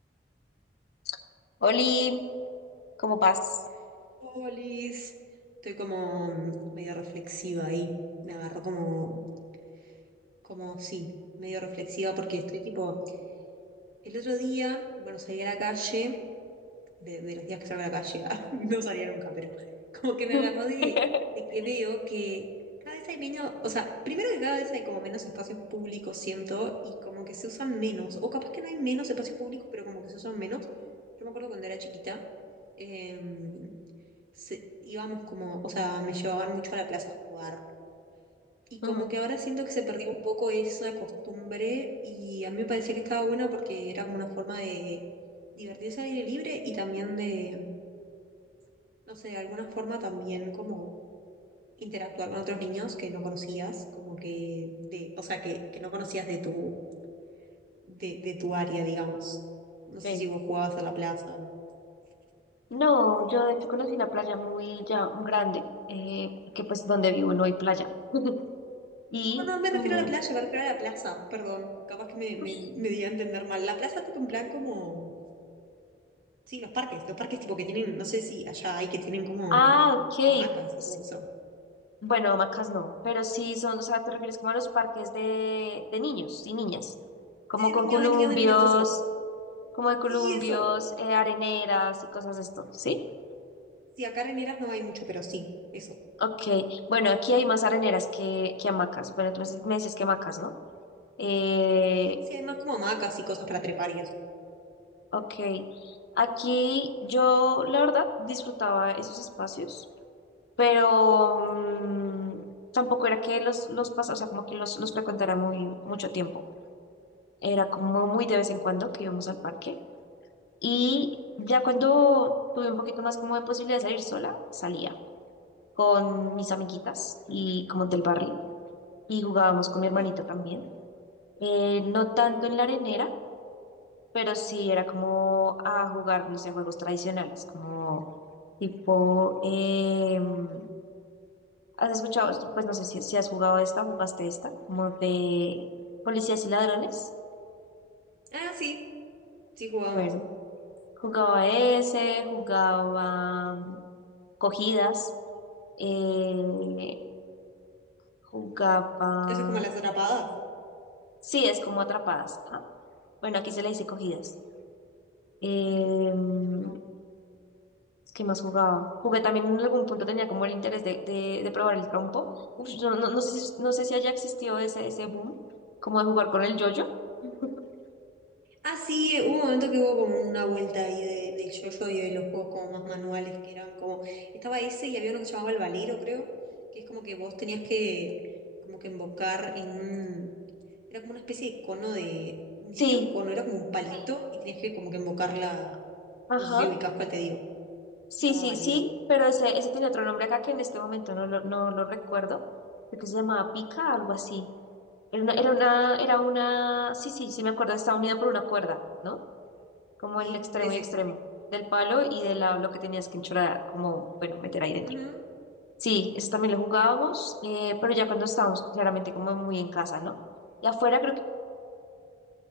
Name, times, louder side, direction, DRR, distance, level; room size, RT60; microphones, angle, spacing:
voice 1, 1.6-2.3 3.0-3.4 20.3-20.5 20.8-21.2 38.8-39.1 60.0-60.3 62.7-65.6 65.9-67.9 68.1-68.4 69.1-69.5 69.7-70.1 79.5-80.5 82.0-86.9 87.5-89.0 89.7-93.0 96.2-100.5 101.2-102.2 105.1-109.8 110.6-112.4 112.7-116.4 117.4-119.8 120.6-121.1 121.4-124.9 125.8-128.3 129.1-130.6 131.4-133.1 134.1-138.0 138.6-140.7 141.8-145.6 146.0-147.0 149.9-150.2 151.0-153.8 154.4-155.1 155.8-156.9 158.3-159.6 161.2-162.6 163.2-164.2 165.4-166.8 168.1-172.3 172.6-175.3 175.8-176.9 177.2-177.5 192.8-193.1 196.3-196.7 198.2-202.4 202.9-204.5 205.1-208.8 209.0-209.2 210.0-211.2 211.5-214.9 215.8-220.2 220.6-221.2, left 3 dB, 65° left, 6 dB, 0.6 m, -27 dB
voice 2, 4.2-5.1 5.6-7.9 8.2-9.2 10.5-13.0 14.0-16.1 17.0-19.5 19.9-20.9 21.5-22.4 22.9-30.6 31.2-32.2 32.8-33.7 34.4-37.6 38.7-45.0 45.6-47.7 49.1-50.9 51.8-56.7 57.9-59.4 59.9-61.5 69.4-75.1 76.5-79.6 80.2-81.2 87.6-88.9 90.1-90.7 94.0-95.5 95.7-96.0 102.3-104.1 130.0-130.3 140.2-140.3 148.3-148.8 149.6-150.1 159.3-160.3 165.7-165.9 166.6-166.7 178.6-186.3 186.7-188.1 188.6-190.3 190.9-192.3 192.6-195.8 196.4-197.4 198.3-198.8 210.1-210.9 214.9-215.2, right 1 dB, 50° right, 3 dB, 1.0 m, -33 dB
16.0 x 14.5 x 2.4 m, 2.6 s
head